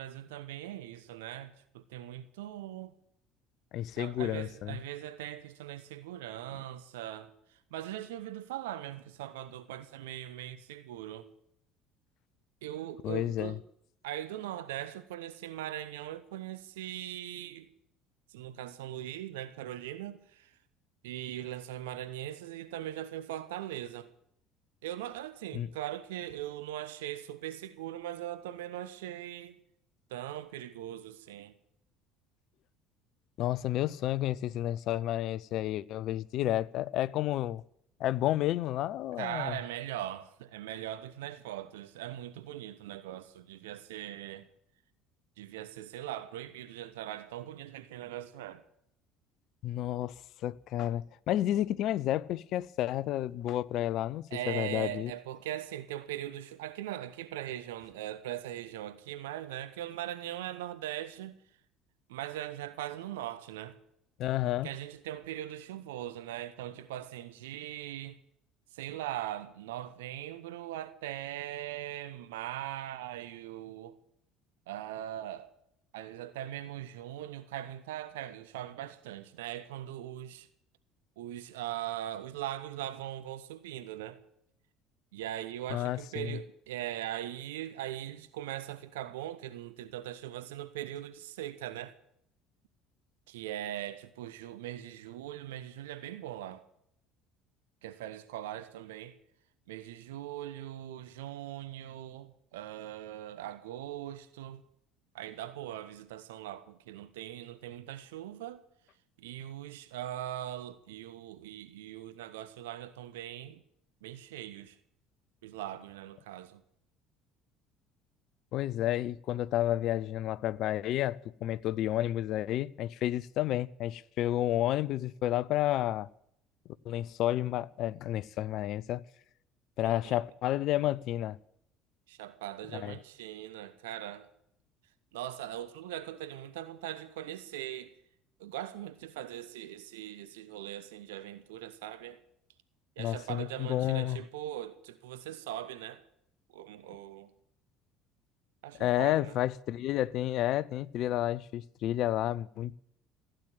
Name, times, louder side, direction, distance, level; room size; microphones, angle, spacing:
voice 1, 0.0-3.0 4.0-11.3 12.6-13.6 14.0-17.7 18.3-20.5 21.0-24.1 24.8-29.6 30.1-31.6 39.2-44.5 45.4-48.6 54.3-61.4 62.1-63.8 64.6-68.2 68.7-74.0 74.7-75.5 75.9-80.5 81.2-84.2 85.1-92.0 93.3-96.6 97.8-99.2 99.7-104.6 105.1-108.6 109.2-113.6 114.0-114.8 115.4-116.6 129.8-130.2 132.1-134.3 135.1-137.9 138.4-142.2 143.0-146.0 146.5-147.3 148.6-149.4, right 12 dB, 70° right, 0.9 m, -40 dB
voice 2, 3.7-4.8 13.0-13.5 25.5-25.7 33.4-37.6 38.0-39.6 49.6-50.1 50.4-55.1 64.2-64.7 85.7-86.4 118.5-126.1 126.8-129.0 129.8-131.4 132.7-132.9 143.0-144.2 148.8-152.8, left 13 dB, 55° left, 0.5 m, -31 dB
16.0 x 9.1 x 9.0 m
figure-of-eight pair, 60°, 0 cm